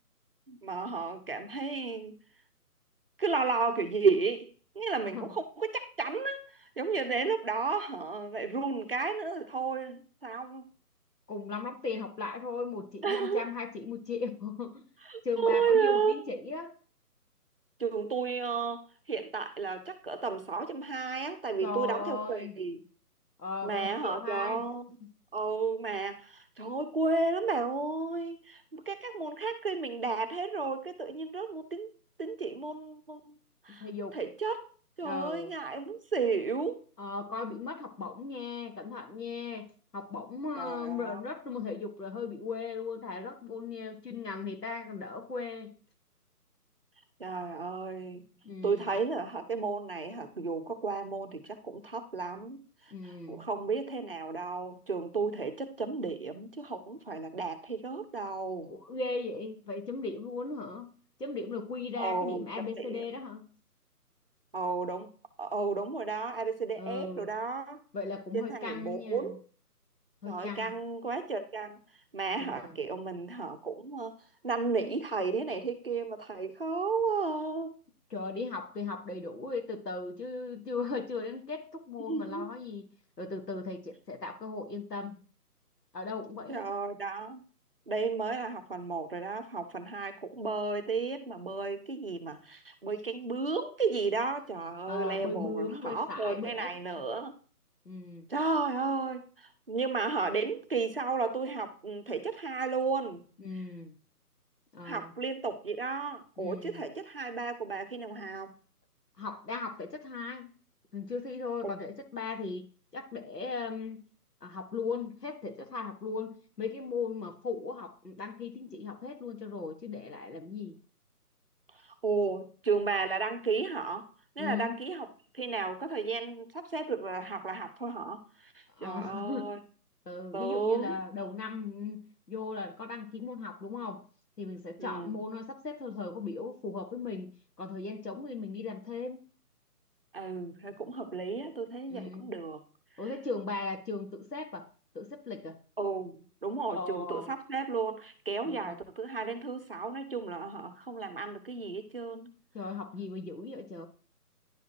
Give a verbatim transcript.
Mà họ cảm thấy cứ lo lo kiểu gì ấy, nghĩa là mình cũng Ừm. không có chắc chắn á, giống như đến lúc đó họ lại run một cái nữa thì thôi, sao? Cùng lắm lắm tiền học lại thôi, một chỉ năm trăm, hai chỉ một triệu. Trường bà Ôi bao nhiêu một tín giời! chỉ á? Trường tui, ơ, hiện tại là chắc cỡ tầm sáu trăm hai á, tại vì Trời tui đóng theo ơi! kỳ. Ờ, Mà gần á hả, triệu trời hai. ơi ừ, mà trời ơi, quê lắm bà ơi! Các các môn khác kia mình đạt hết rồi, cái tự nhiên rớt môn tín tín chỉ môn môn Thể dục. thể chất, trời ơi, Ờ. ngại muốn xỉu. Ờ, coi bị mất học bổng nha, cẩn thận nha. Học bổng, Trời ơ, mà ơi! rớt môn thể dục là hơi bị quê luôn, thà rớt môn, ơ, chuyên ngành thì ta còn đỡ quê. Trời ơi! Tôi Ừm. thấy là hả, cái môn này hả, dù có qua môn thì chắc cũng thấp lắm, cũng Ừm. không biết thế nào đâu. Trường tui thể chất chấm điểm chứ hổng phải là đạt hay rớt đâu. Ủa, ghê vậy, vậy chấm điểm luôn á hả? Chấm điểm là quy Ừ, ra cái điểm chấm A-B-C-D điểm. đó hả? Ừ, đúng, ừ, đúng rồi đó, Ừ, A-B-C-D-F đồ đó, vậy là cũng trên hơi thang điểm căng bốn. nha, hơi Trời ơi, căng. căng quá trời căng! Mà á hả, Ừm. kiểu, mình hả cũng, ơ, năn nỉ thầy thế này thế kia mà thầy khó quá à. Trời, đi học thì học đầy đủ đi, từ từ chứ chưa chưa đến kết thúc môn mà lo cái gì, rồi từ từ thầy sẽ sẽ tạo cơ hội, yên tâm. Ở đâu cũng vậy Trời hết á. ơi, đó, đây mới là học phần một rồi đó, học phần hai cũng bơi tiếp, mà bơi cái gì mà bơi cánh bướm cái gì đó, trời ơi, Ờ, bơi level còn bướm, bơi khó sải, hơn bơi cái ếch. này nữa. Ừm. Trời ơi! Nhưng mà hả, đến kỳ sau là tui học, ừm, thể chất hai luôn. Ừm. Học Ờ. liên tục vậy đó. Ủa, chứ Ừm. thể chất hai, ba của bà khi nào học? Học đang học thể chất hai, mình chưa thi thôi, còn thể chất ba thì chắc để, ờm, à, học luôn, hết thể chất hai học luôn. Mấy cái môn mà phụ á học đăng ký tín chỉ học hết luôn cho rồi chứ để lại làm gì. Ồ, trường bà là đăng ký hả? Nếu là đăng Ừm. ký học khi nào có thời gian sắp xếp được là học là học thôi hả? Ờ. Trời ơi, Ừ, ví dụ như sướng! là đầu năm, ừm, vô là có đăng ký môn học, đúng không? Thì mình sẽ chọn Ừm. môn, ơ, sắp xếp theo thời khóa biểu phù hợp với mình, còn thời gian trống thì mình đi làm thêm. Ừ, thế cũng hợp lý á, tôi thấy vậy cũng Ừm. được. Ủa, thế trường bà là trường tự xếp à? Tự xếp lịch à? Ừ, đúng rồi, Ờ. trường tự sắp xếp luôn, kéo dài từ Ừm. thứ Hai đến thứ Sáu, nói chung là á hả, không làm ăn được cái gì hết trơn. Trời ơi, học gì mà dữ vậy trời?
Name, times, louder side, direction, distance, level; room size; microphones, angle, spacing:
voice 1, 0.5-2.2 3.2-10.7 13.0-13.5 15.1-16.3 17.8-22.8 23.6-24.9 25.3-31.9 32.2-33.3 33.6-33.9 34.1-34.7 35.0-36.8 40.5-41.2 47.2-48.3 48.6-58.7 62.0-63.1 64.5-65.1 65.4-67.8 68.3-69.4 70.3-71.8 72.1-74.2 74.4-77.7 82.1-82.5 86.5-87.4 87.9-97.3 98.3-103.2 104.8-108.5 122.0-124.1 124.4-125.1 125.3-129.6 130.3-131.0 134.8-135.2 140.1-142.6 145.8-152.3, right 4 dB, 35° right, 0.7 m, -33 dB
voice 2, 11.3-14.8 15.2-16.8 21.6-22.5 23.4-24.6 25.0-25.1 33.7-34.2 35.0-35.5 37.0-45.8 48.4-49.0 52.9-53.5 58.7-60.9 61.2-63.5 66.8-67.3 67.9-69.4 70.2-70.7 72.4-72.8 78.1-82.9 83.2-85.2 85.9-86.6 94.9-96.7 97.8-98.3 103.4-104.0 104.7-105.1 106.4-106.8 109.2-110.5 110.9-112.6 112.9-114.1 114.4-120.8 124.4-124.8 128.8-129.5 130.0-134.0 134.4-137.3 137.6-139.2 141.9-142.3 143.0-144.7 144.9-145.6 146.7-147.3 148.4-148.8 152.5-153.9, left 4 dB, 85° left, 1.7 m, -37 dB
10.5 x 4.8 x 2.9 m
figure-of-eight pair, 155°, 47 cm